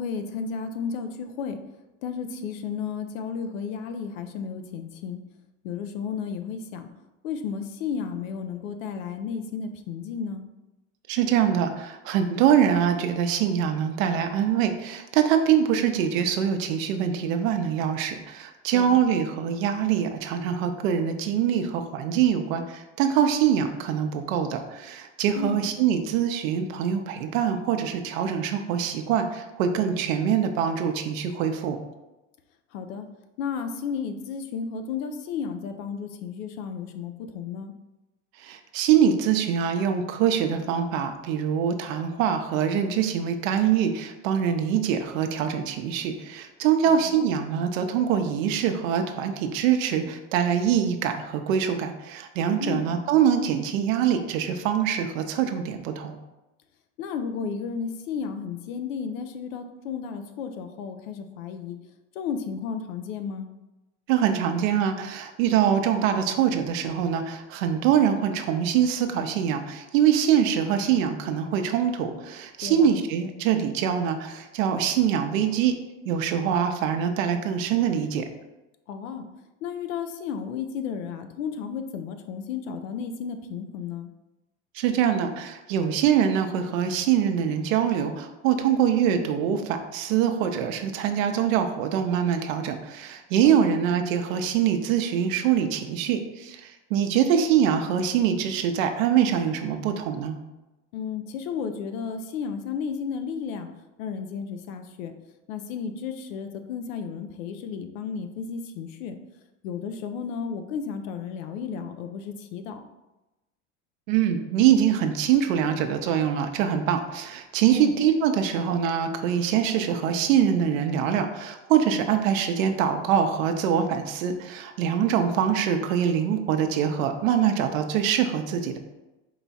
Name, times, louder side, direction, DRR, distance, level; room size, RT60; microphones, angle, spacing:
voice 1, 0.0-1.6 2.0-5.2 5.6-6.9 7.2-10.5 18.7-19.0 25.4-25.6 32.7-33.1 33.4-37.7 46.9-47.3 52.6-52.9 57.0-61.8 62.1-63.5 72.6-72.9 78.9-79.3 79.6-84.1 93.4-93.8 100.9-105.1 105.5-109.2 109.6-112.8 117.6-118.0, left 6 dB, 90° left, 8 dB, 0.6 m, -33 dB
voice 2, 11.1-31.8 38.4-56.2 64.1-75.8 76.1-78.2 84.7-100.4 114.1-128.8, right 8 dB, 85° right, 6 dB, 0.6 m, -24 dB
4.8 x 2.3 x 4.0 m, 1.0 s
supercardioid pair, 105°, 39 cm